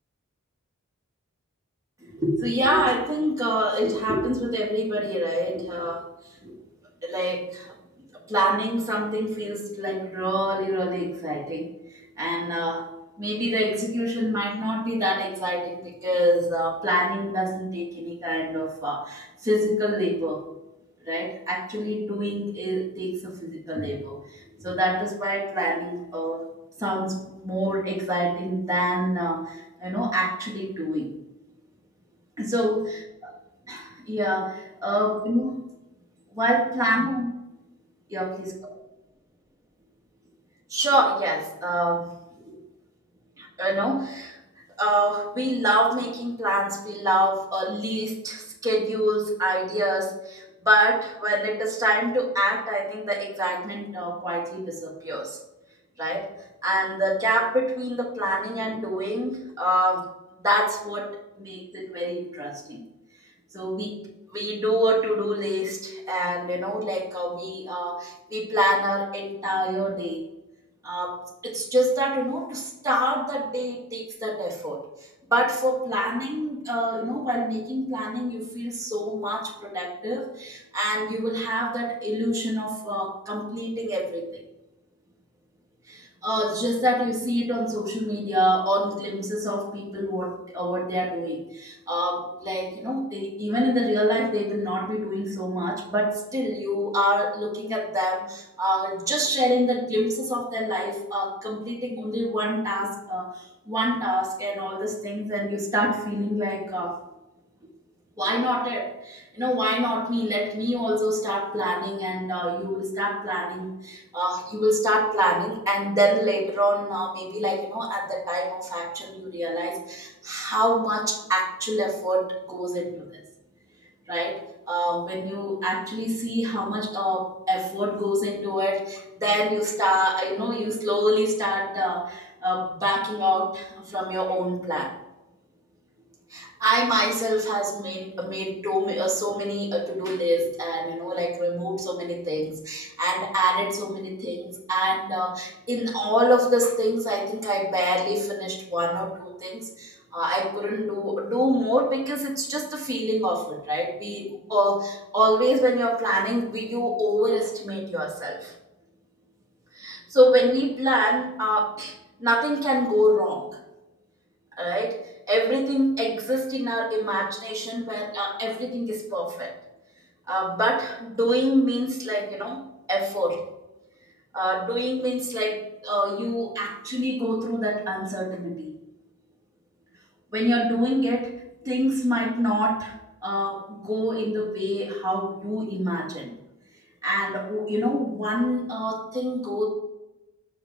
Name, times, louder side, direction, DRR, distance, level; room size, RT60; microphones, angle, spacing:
voice 1, 2.0-6.6 7.0-7.7 8.3-12.9 13.2-20.4 21.0-26.5 26.8-31.1 32.4-33.3 33.7-35.5 36.3-37.3 38.1-38.5 40.7-42.1 42.3-42.6 43.4-44.4 44.8-55.4 56.0-56.3 56.6-60.1 60.4-62.8 63.5-64.0 64.3-70.2 70.8-74.8 75.3-84.2 85.9-107.0 108.2-123.2 124.1-134.9 136.3-158.5 159.7-161.9 162.2-163.5 164.6-165.0 165.3-169.5 170.3-172.6 172.9-173.4 174.3-178.7 180.3-181.3 181.6-182.9 183.2-186.3 187.0-189.7, equal, 15° right, -2 dB, 1.6 m, -26 dB
7.1 x 5.0 x 4.7 m, 0.94 s
head